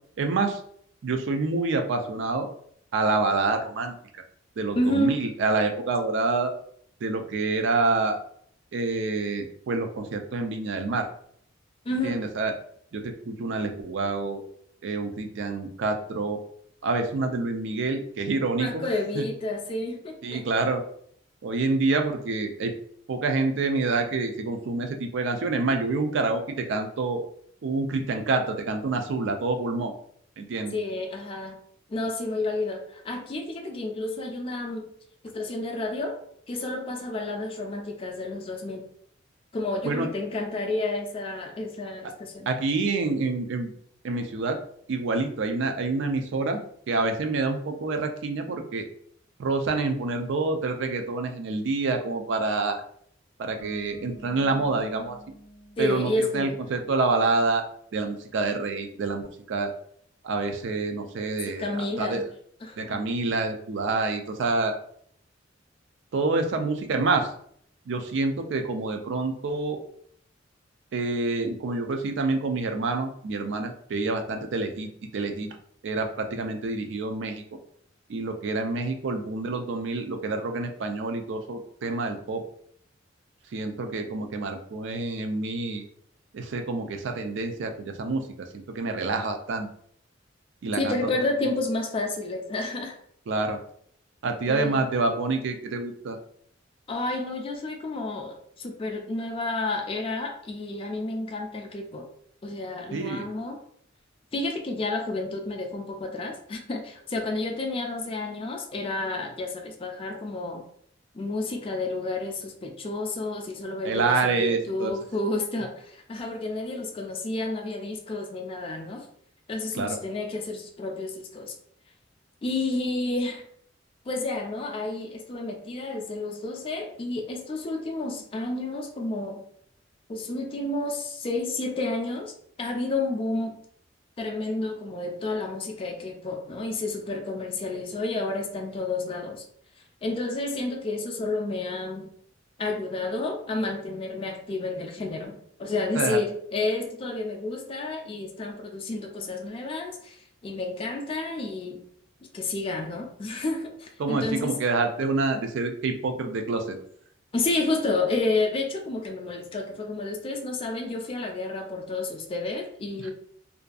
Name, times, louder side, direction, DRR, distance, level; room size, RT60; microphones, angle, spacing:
voice 1, 0.2-0.6 1.0-2.5 2.9-4.0 4.6-6.5 7.0-8.2 8.7-11.1 12.0-12.5 12.9-14.4 14.8-16.4 16.8-18.8 19.1-19.2 20.2-20.8 21.4-22.7 23.1-27.2 27.6-29.9 30.4-30.8 39.8-40.1 42.5-43.7 44.0-44.6 44.9-46.6 46.9-48.9 49.4-52.8 53.4-55.2 55.8-57.6 57.9-59.7 60.2-62.2 62.8-64.7 66.1-67.3 67.9-69.8 70.9-75.5 75.8-77.4 78.1-82.4 83.5-85.8 86.3-89.7 90.6-91.2 93.3-93.6 94.2-96.2 102.9-103.3 113.8-114.9 119.7-120.0 145.9-146.2 154.0-156.8 163.0-163.1, right 3 dB, 65° right, 6 dB, 0.4 m, -27 dB
voice 2, 4.7-5.2 11.9-12.2 18.6-20.4 30.7-31.6 31.9-34.9 35.2-36.2 36.5-38.9 39.5-42.5 55.8-56.6 61.5-62.2 62.6-63.0 90.8-93.0 94.5-94.9 96.9-102.1 102.4-103.6 104.3-110.6 111.1-119.1 119.5-121.6 122.4-123.4 124.1-129.4 130.1-132.3 132.6-133.6 134.2-139.4 140.0-142.1 142.6-150.2 150.4-151.8 152.3-154.6 157.3-163.1, left 2 dB, 30° left, 2 dB, 0.4 m, -30 dB
Bass guitar, 53.6-57.3, equal, 90° right, 0.9 m, -47 dB
2.5 x 2.2 x 2.4 m, 0.63 s
head